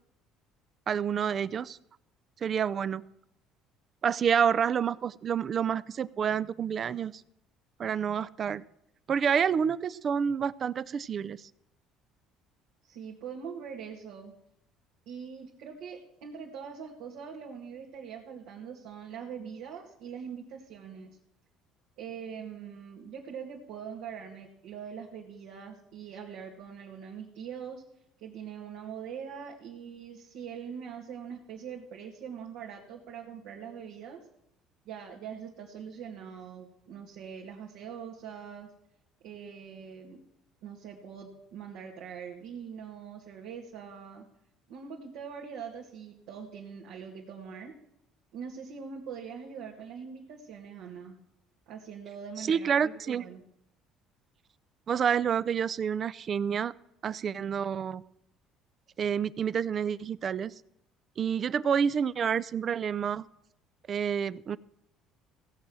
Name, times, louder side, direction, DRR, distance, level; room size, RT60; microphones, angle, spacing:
voice 1, 0.9-1.8 2.4-3.0 4.0-7.2 7.8-8.6 9.1-11.4 52.4-53.2 54.9-56.7 57.0-58.0 59.0-60.5 61.2-63.3 63.9-64.6, right 7 dB, 45° right, 18 dB, 0.5 m, -28 dB
voice 2, 12.8-14.3 15.1-21.1 22.0-27.8 28.2-34.2 34.9-38.7 39.2-40.2 40.6-44.2 44.7-47.7 48.3-51.2 51.7-53.4, right 7 dB, 75° right, -2 dB, 2.1 m, -43 dB
16.5 x 7.3 x 6.3 m, 0.80 s
supercardioid pair, 95°, 0 cm